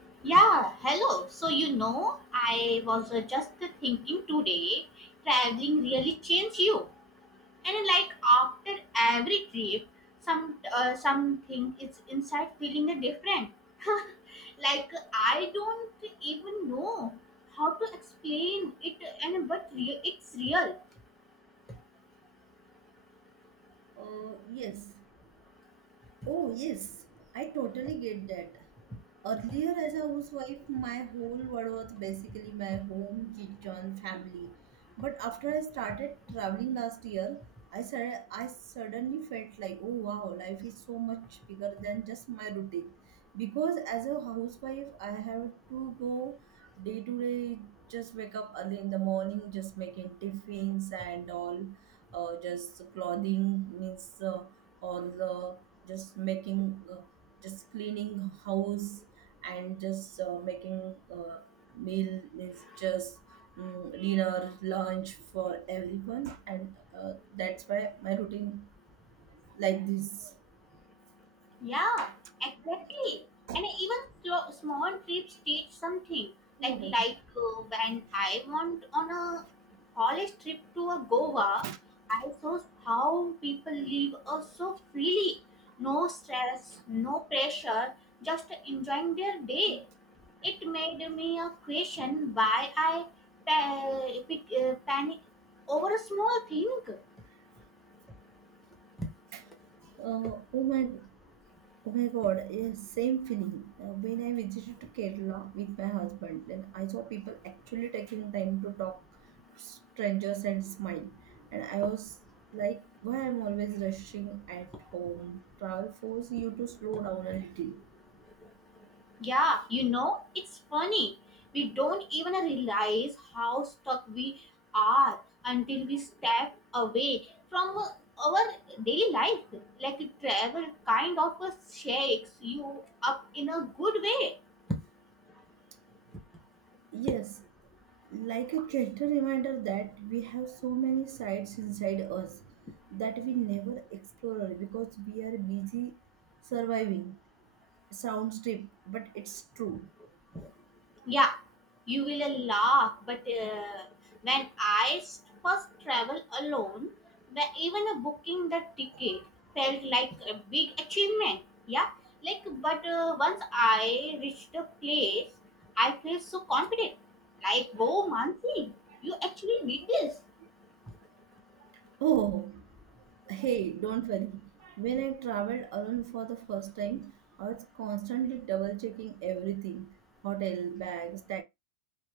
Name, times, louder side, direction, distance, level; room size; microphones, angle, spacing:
voice 1, 0.2-3.5 3.8-4.8 5.3-6.8 7.6-9.8 10.3-13.5 13.8-14.1 14.6-15.9 16.2-17.1 17.6-18.0 18.2-20.8 71.6-72.1 72.4-73.2 73.5-76.3 76.6-79.4 80.0-81.7 82.1-82.6 82.9-85.4 85.8-86.6 86.9-87.9 88.2-89.8 90.4-93.0 93.5-95.2 95.7-97.0 119.2-120.2 120.7-121.1 121.5-124.3 124.7-125.2 125.4-127.2 127.5-129.4 129.8-134.3 151.1-151.4 151.9-153.8 154.2-155.0 155.4-156.9 157.3-158.7 159.0-159.2 159.6-161.4 161.7-161.9 162.2-165.2 165.8-166.9 167.4-168.7 169.0-170.1, equal, 5° left, 0.5 m, -30 dB
voice 2, 24.0-25.0 26.3-26.9 27.3-28.6 29.2-34.5 35.0-37.4 37.7-43.0 43.3-46.4 46.8-51.8 52.1-54.5 54.8-57.1 57.4-59.1 59.4-61.5 61.7-63.2 63.6-68.7 69.5-70.3 72.0-72.1 72.7-72.8 73.0-73.2 73.5-73.6 76.6-76.9 81.6-81.8 89.7-89.8 99.3-99.4 100.0-101.1 101.8-109.0 109.6-111.2 111.5-112.1 112.5-117.8 136.9-137.3 138.1-142.4 142.9-146.0 146.5-147.2 147.9-149.9 172.0-172.6 173.3-180.0 180.2-181.4, right 11 dB, 55° right, 0.3 m, -34 dB
2.1 x 2.1 x 3.0 m
supercardioid pair, 160°, 3 cm